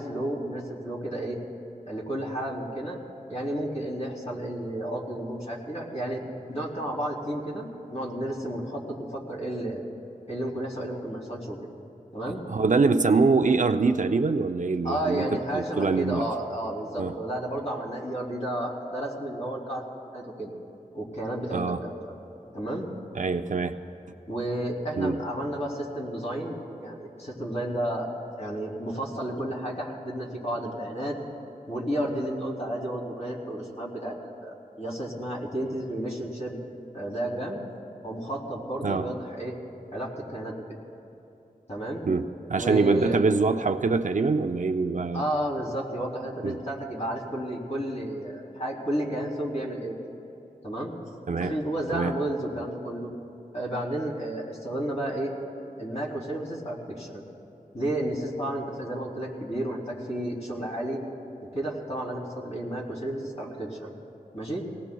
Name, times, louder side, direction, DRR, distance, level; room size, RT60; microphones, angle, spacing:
voice 1, 0.0-1.4 1.9-3.0 3.3-6.2 6.5-9.8 10.3-11.6 12.1-12.4 14.8-19.8 20.1-20.5 20.9-22.1 22.5-22.9 24.3-28.1 28.4-31.2 31.7-36.6 36.9-37.6 38.0-39.6 39.9-40.5 41.7-42.0 42.5-43.2 45.1-49.9 50.6-50.9 51.4-53.1 53.5-55.3 55.8-57.2 57.7-61.0 61.5-63.9 64.3-64.6, right 1 dB, 50° left, -3 dB, 3.1 m, -32 dB
voice 2, 12.5-16.2 17.0-17.2 21.5-21.8 23.2-23.7 25.0-25.2 38.8-39.1 42.0-42.2 42.5-45.2 46.4-46.6 51.3-51.6 51.9-52.1, right 4 dB, 60° right, 8 dB, 0.5 m, -24 dB
24.5 x 18.0 x 2.3 m, 2.7 s
wide cardioid pair, 75°, 15 cm